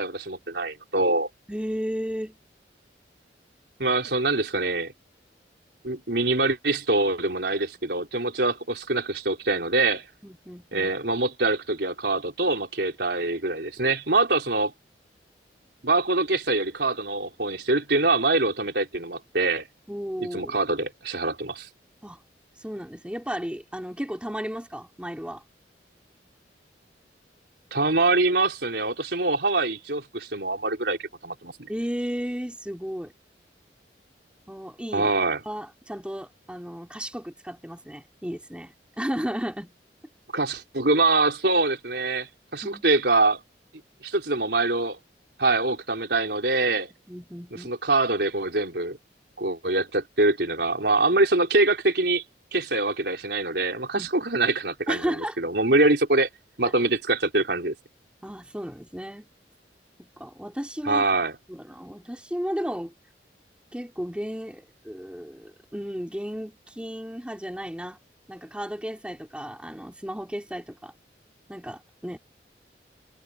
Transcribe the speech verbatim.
私持ってないのと、へえ。まあ、そのなんですかね、ミミニマリストでもないですけど、手持ちは少なくしておきたいので、うんうんうん。えーまあ、持って歩くときはカードと、まあ、携帯ぐらいですね。まあ、あとはその、バーコード決済よりカードの方にしてるっていうのは、マイルを貯めたいっていうのもあって、おいつもお。カードで支払ってます。あ、そうなんですね。やっぱり、あの、結構たまりますかマイルは？たまりますね。私もハワイ一往復しても余るぐらい結構たまってますね。ええー、すごい。あ、いい。はい。あ、ちゃんと、あの、賢く使ってますね。いいですね。賢く、まあ、そうですね。賢くというか、い一つでもマイルを、はい、多く貯めたいので、うんうんうん。そのカードでこう全部、こうやっちゃってるっていうのが、まあ、あんまりその計画的に決済を分けたりしないので、まあ、賢くはないかなって感じなんですけど、もう無理やりそこでまとめて使っちゃってる感じですね。あ、そうなんですね。そっか。私は、はい。そうだな。私もでも、結構現、うーうん、現金派じゃないな。なんかカード決済とか、あの、スマホ決済とか、なんかね、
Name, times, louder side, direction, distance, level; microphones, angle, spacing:
voice 1, 0.0-1.3 3.8-4.9 5.8-10.0 10.7-14.7 15.8-19.7 20.2-21.7 27.7-31.7 34.9-35.4 40.3-43.4 44.0-45.0 45.4-46.9 47.6-49.0 49.4-52.2 52.5-56.3 56.6-57.7 60.9-61.3, right 2 dB, 70° right, 4.2 m, -24 dB
voice 2, 1.5-2.4 10.2-10.9 19.9-20.6 22.0-22.2 22.6-25.4 31.7-33.1 34.5-35.1 35.5-39.7 42.6-42.8 47.1-47.7 53.9-54.1 54.9-55.4 56.6-56.7 58.2-59.2 60.0-61.0 61.5-62.9 63.7-68.0 68.3-70.9 71.5-72.2, equal, 5° right, 3.7 m, -34 dB
head